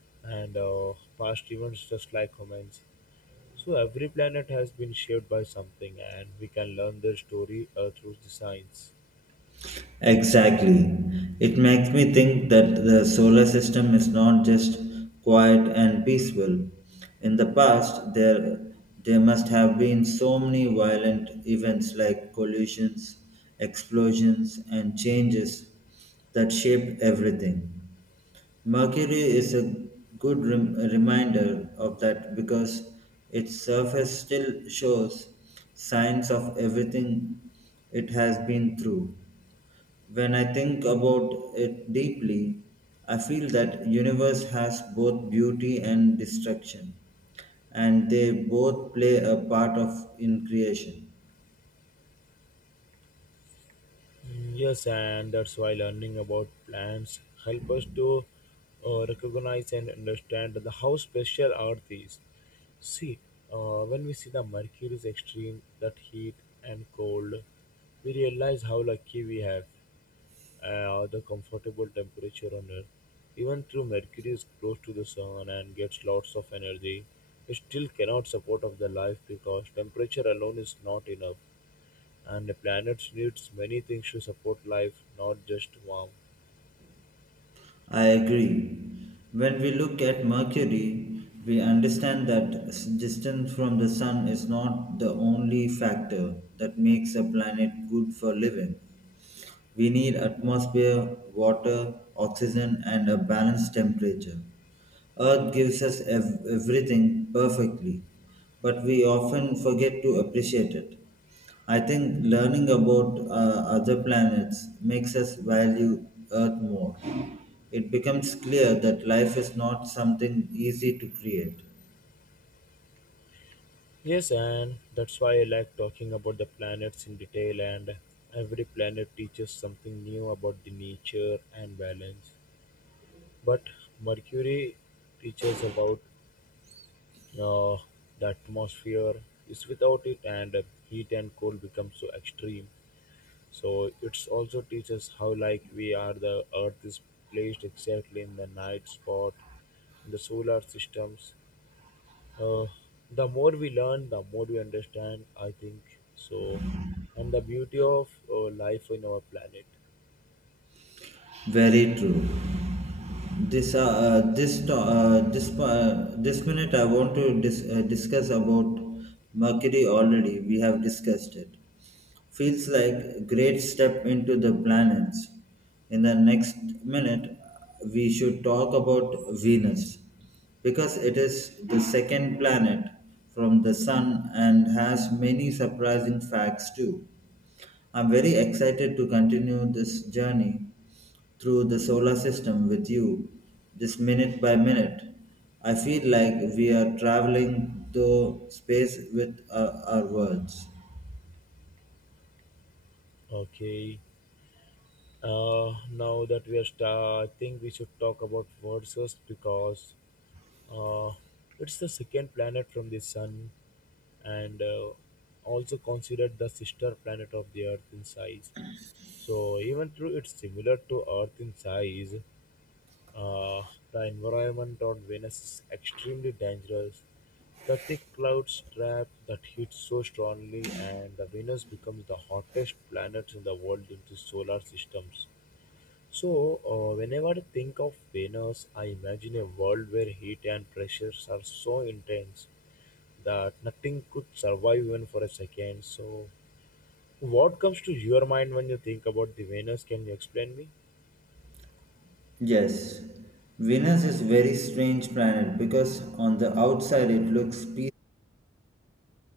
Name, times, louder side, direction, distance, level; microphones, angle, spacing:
voice 1, 0.2-0.9 1.2-2.7 3.7-8.7 54.2-58.2 58.8-62.1 62.8-63.2 63.5-66.3 66.6-67.4 68.0-69.6 70.6-72.8 73.4-77.0 77.5-81.3 82.2-84.9 85.2-86.1 124.0-127.9 128.3-132.2 133.4-133.7 134.0-134.7 135.2-136.0 137.3-137.8 138.2-139.2 139.5-140.6 140.9-142.7 143.6-147.0 147.3-149.3 150.0-151.2 152.4-152.7 153.1-155.8 156.2-156.6 157.2-159.6 203.3-204.0 205.2-207.7 208.0-209.1 209.4-209.8 210.7-211.1 211.6-213.5 214.2-214.9 215.4-218.4 219.3-222.2 223.1-225.3 226.0-226.9 227.7-235.2 236.1-242.3 243.2-246.3 247.2-250.7, left 2 dB, 50° left, 6.7 m, -31 dB
voice 2, 9.6-18.8 19.0-23.1 23.6-25.6 26.3-27.7 28.7-33.0 33.3-35.3 35.8-37.4 37.9-39.1 40.1-42.6 43.1-46.9 47.7-51.1 57.6-57.7 87.9-98.8 99.4-104.5 105.2-108.0 108.6-111.0 111.7-117.5 117.7-121.6 135.4-135.7 156.5-157.1 161.0-171.5 172.4-175.4 175.9-180.0 180.6-183.0 183.4-187.0 187.9-190.7 191.4-193.4 193.8-195.1 195.6-200.6 218.6-218.8 230.6-230.9 252.4-253.3 253.6-257.9, right 1 dB, 35° right, 1.9 m, -24 dB
head